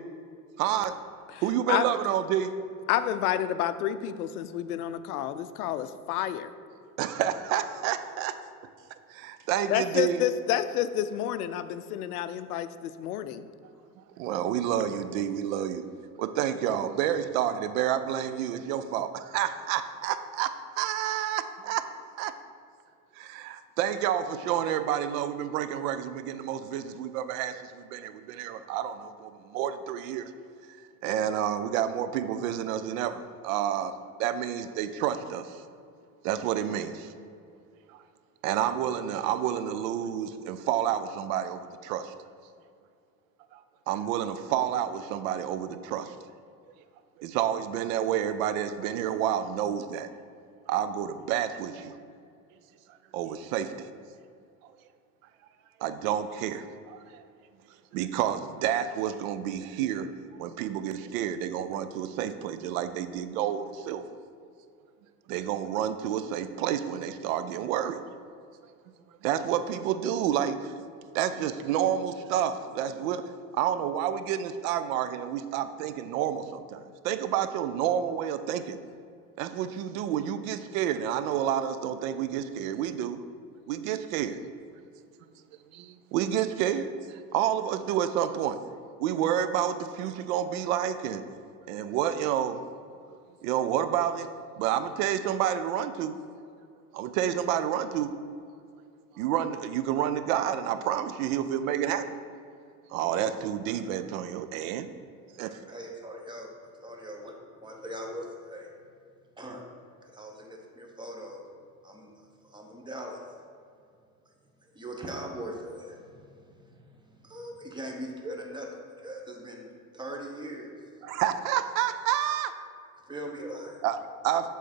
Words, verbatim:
Hi. Who you been I've, loving on, D? I've invited about three people since we've been on the call. This call is fire. Thank that's you, just D. This, that's just this morning. I've been sending out invites this morning. Well, we love you, D. We love you. Well, thank y'all. Barry started it. Barry, I blame you. It's your fault. Thank y'all for showing everybody love. We've been breaking records. We've been getting the most visits we've ever had since we've been here. We've been here, I don't know, for more than three years. And uh, we got more people visiting us than ever. Uh, that means they trust us. That's what it means. And I'm willing to, I'm willing to lose and fall out with somebody over the trust. I'm willing to fall out with somebody over the trust. It's always been that way. Everybody that's been here a while knows that. I'll go to bat with you over safety. I don't care. Because that's what's going to be here when people get scared. They're going to run to a safe place, just like they did gold and silver. They're going to run to a safe place when they start getting worried. That's what people do. Like, that's just normal stuff. That's what, I don't know why we get in the stock market and we stop thinking normal sometimes. Think about your normal way of thinking. That's what you do when you get scared. And I know a lot of us don't think we get scared. We do. We get scared. We get scared. All of us do at some point. We worry about what the future gonna be like and and what, you know, you know, what about it? But I'm gonna tell you somebody to run to. I'm gonna tell you somebody to run to. You run, you can run to God, and I promise you, He'll make it happen. Oh, that's too deep, Antonio. And hey, Antonio, Antonio, one, one thing I will say, because I was looking at your photo, I'm, I'm from Dallas. You're a Cowboy fan. Oh, he can't be scared of nothing because it's been thirty years. Feel me? Like, I, I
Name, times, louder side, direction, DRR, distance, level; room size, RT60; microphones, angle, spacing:
voice 1, 0.6-0.9 1.4-2.5 7.0-8.3 9.2-10.2 14.2-15.8 16.2-20.5 20.8-21.8 22.2-22.3 23.3-27.5 27.9-29.1 29.5-30.2 31.0-33.9 34.2-35.4 36.2-36.9 38.4-41.6 41.9-42.0 43.9-46.1 47.2-50.1 50.7-51.9 53.1-53.7 55.8-56.6 57.9-60.1 60.4-64.0 65.3-68.0 69.2-70.6 71.1-73.2 73.6-76.6 77.0-78.8 79.4-83.2 83.7-84.3 86.1-86.9 87.3-88.6 89.0-91.2 91.7-92.6 93.4-94.3 94.6-96.1 96.9-98.1 99.2-102.0 102.9-104.9 105.4-105.5 121.0-122.5 123.8-124.0 124.2-124.5, right 10 dB, 65° right, 11 dB, 0.6 m, -29 dB
voice 2, 2.9-6.5 9.7-13.5, left 11 dB, 75° left, 12 dB, 0.5 m, -29 dB
voice 3, 105.5-108.7 109.4-109.6 110.0-111.4 111.8-113.3 114.6-118.7 119.0-120.7 123.0-123.8, right 1 dB, 10° right, 1 dB, 1.0 m, -41 dB
7.1 x 3.7 x 4.4 m, 2.3 s
hypercardioid pair, 75°, 45 cm